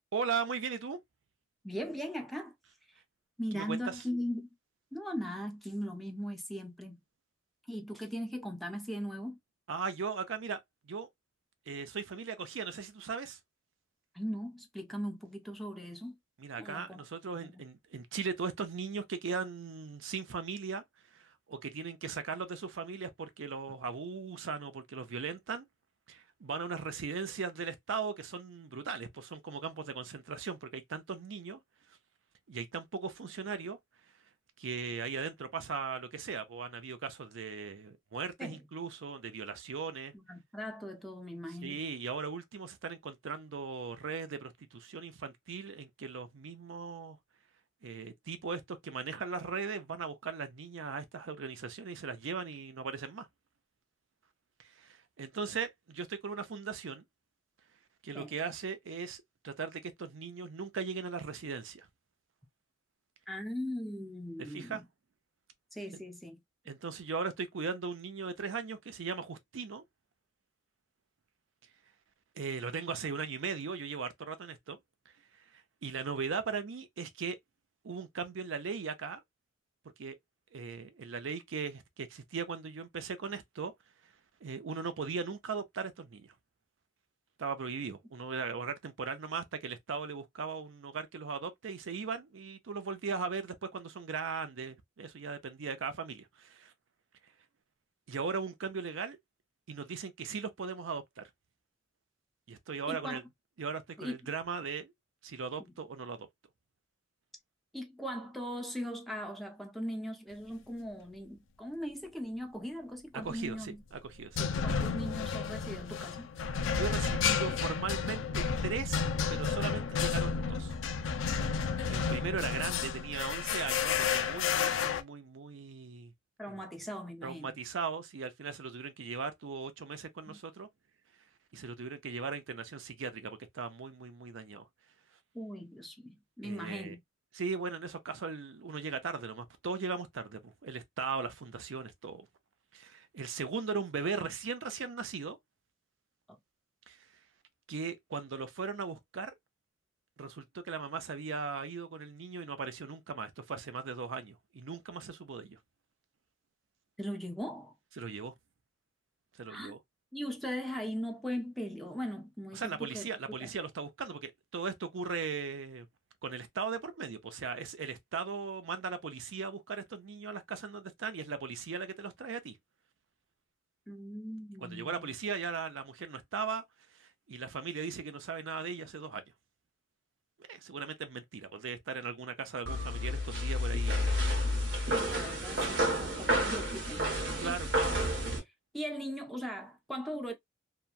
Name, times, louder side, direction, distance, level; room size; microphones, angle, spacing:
voice 1, 0.1-1.0 3.5-3.9 9.7-10.6 10.9-11.1 11.7-13.4 16.4-20.8 21.1-25.7 26.1-31.6 32.5-33.8 34.6-40.1 41.5-47.2 47.8-53.3 54.6-57.0 58.0-61.9 64.4-64.8 65.9-66.0 66.7-69.8 72.4-74.8 75.5-77.4 77.8-79.2 80.0-80.2 80.5-83.7 84.4-86.3 87.4-96.7 98.1-99.2 99.7-101.3 102.5-103.2 103.6-104.9 105.2-106.3 113.2-114.4 116.7-120.7 121.3-121.6 121.9-126.1 126.5-126.6 127.2-130.7 131.5-134.7 136.4-136.9 137.3-142.3 142.7-145.4 146.9-147.0 147.7-149.3 150.2-155.6 158.0-158.3 159.4-159.8 162.5-165.9 166.2-172.6 174.6-176.6 177.0-179.2 180.5-184.1 187.4-187.7, right 5 dB, 85° right, 0.5 m, -38 dB
voice 2, 1.6-2.5 3.4-4.5 4.9-7.0 7.7-9.4 14.1-16.1 16.6-17.0 17.4-17.6 38.4-38.6 40.1-41.8 58.1-58.3 63.3-64.8 65.7-66.4 102.9-103.2 104.0-104.3 105.6-105.7 107.7-113.8 114.4-116.3 126.4-127.5 130.3-130.4 135.3-137.0 146.3-146.4 157.0-157.7 159.5-159.7 160.1-163.1 163.4-163.5 173.9-175.1 184.9-187.6 188.7-190.3, equal, ahead, 0.5 m, -39 dB
sound 1, 113.2-113.6 114.4-125.0, left 6 dB, 85° left, 0.4 m, -32 dB
sound 2, 182.7-188.4, equal, 60° right, 1.2 m, -30 dB
2.9 x 2.2 x 2.3 m
head